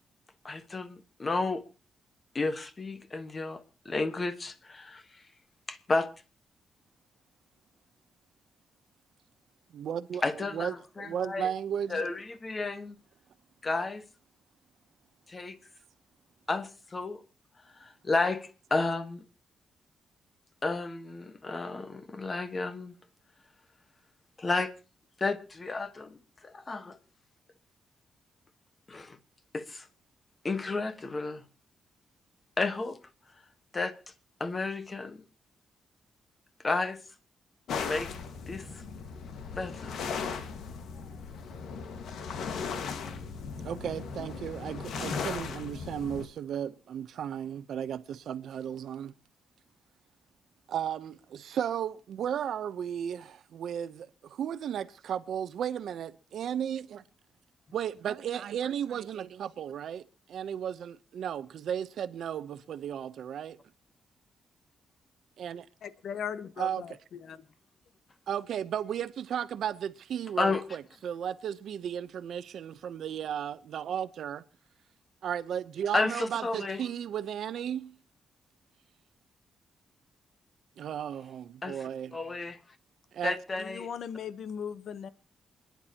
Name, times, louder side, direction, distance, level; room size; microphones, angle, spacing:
voice 1, 0.4-1.6 2.3-5.0 5.7-6.1 10.2-11.5 11.9-12.9 13.6-14.0 15.3-15.6 16.5-17.2 17.8-19.2 20.6-22.9 24.4-24.7 25.2-26.2 26.4-27.0 28.9-29.2 29.5-29.9 30.4-31.4 32.6-33.0 33.7-33.9 34.4-35.2 36.6-37.0 37.8-38.1 38.5-38.7 39.5-40.0 70.4-70.6 75.9-76.9 81.6-82.6 83.2-83.9, left 3 dB, 25° left, 1.2 m, -32 dB
voice 2, 9.7-10.2 10.5-12.1 43.6-49.1 50.7-54.1 54.4-56.8 57.7-60.0 60.3-63.6 65.4-65.6 66.6-66.8 68.3-74.4 75.2-77.9 80.8-82.2 83.1-83.4, right 9 dB, 70° right, 0.7 m, -34 dB
sound 1, 37.7-46.3, left 5 dB, 80° left, 1.7 m, -37 dB
voice 3, 65.8-67.4 83.6-85.1, left 7 dB, 60° left, 0.9 m, -38 dB
28.0 x 10.5 x 2.9 m
wide cardioid pair, 155°, 0 cm